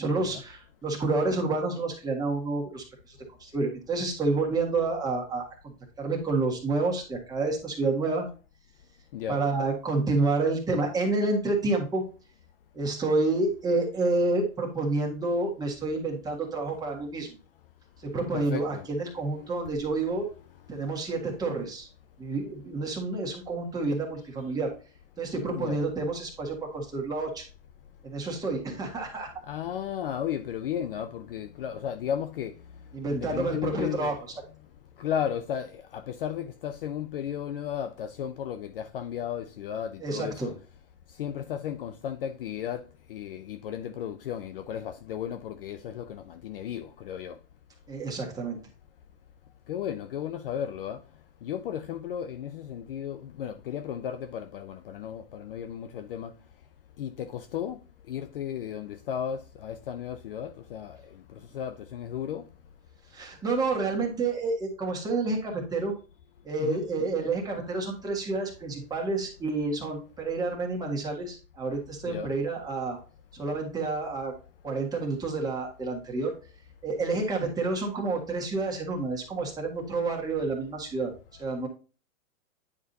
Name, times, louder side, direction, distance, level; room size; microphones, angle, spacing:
voice 1, 0.0-8.2 9.3-12.0 12.7-17.4 18.0-20.3 20.7-21.9 22.2-24.7 25.2-27.4 28.0-29.3 32.9-34.2 40.0-40.5 47.9-48.6 63.1-65.9 66.4-73.0 73.3-74.3 74.6-76.3 76.8-81.1 81.4-81.7, right 3 dB, 10° right, 1.7 m, -29 dB
voice 2, 18.3-18.9 25.5-25.8 29.5-32.5 33.1-34.2 35.0-40.6 41.2-42.8 43.1-47.4 49.7-51.0 51.4-56.3 57.0-57.8 58.1-61.0 61.5-62.4 66.6-66.8 72.0-72.3, left 9 dB, 45° left, 0.5 m, -34 dB
9.6 x 5.0 x 2.7 m
hypercardioid pair, 145°, 41 cm